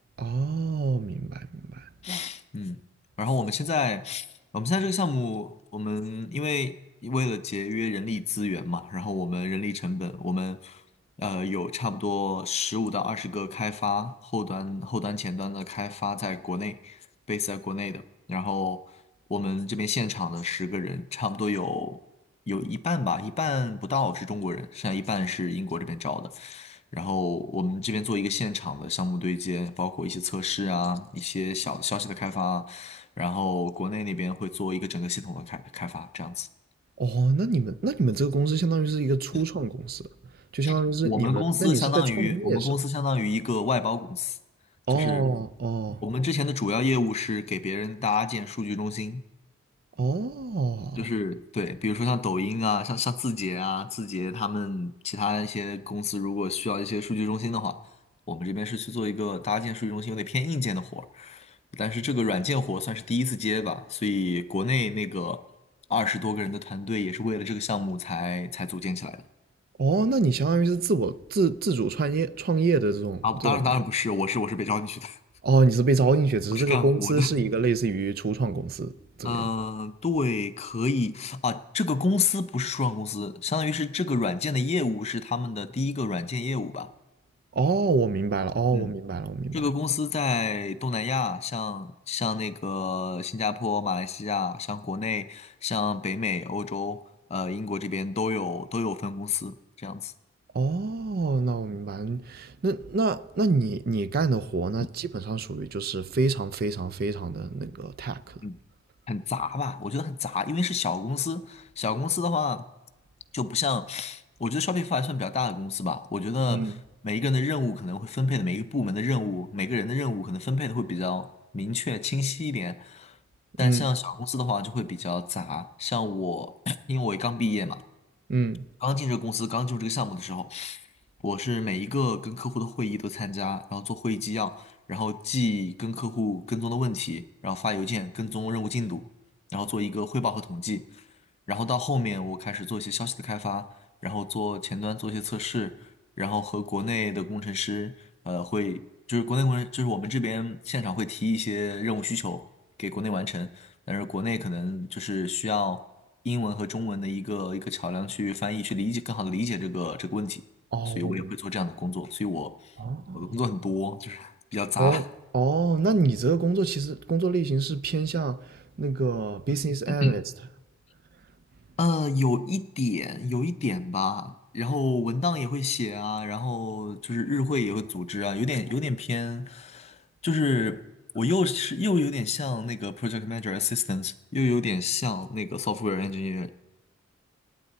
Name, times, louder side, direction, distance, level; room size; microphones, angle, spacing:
voice 1, 0.2-1.5 1.8-1.9 37.0-40.1 40.5-42.7 44.9-46.0 50.0-51.0 69.8-73.6 75.4-78.9 79.2-79.5 87.6-89.6 100.5-108.4 116.5-116.7 123.6-123.9 128.3-128.7 160.7-161.3 162.8-163.3 164.8-165.0 165.3-168.4 168.8-170.2, right 4 dB, 50° right, 0.5 m, -26 dB
voice 2, 2.0-2.8 3.2-4.3 4.5-6.7 7.0-10.8 11.2-18.0 18.3-18.8 19.3-22.0 22.5-36.5 39.3-39.4 40.6-40.8 41.0-44.4 44.9-45.3 46.0-49.2 51.0-57.8 58.3-65.4 65.9-69.2 73.2-75.2 76.5-77.4 79.2-86.9 88.7-89.0 89.5-97.0 97.3-100.1 104.8-104.9 108.4-108.6 109.1-112.6 113.3-116.8 117.0-123.2 123.6-127.8 128.8-130.8 131.2-139.0 139.5-141.0 141.5-143.7 144.0-145.9 146.2-147.9 148.2-152.4 152.8-155.8 156.2-160.4 160.9-162.7 163.1-165.0 169.5-169.6 169.9-170.2 171.8-180.0 180.2-180.8 181.1-186.5, left 4 dB, 35° left, 0.5 m, -29 dB
26.5 x 9.2 x 4.1 m
head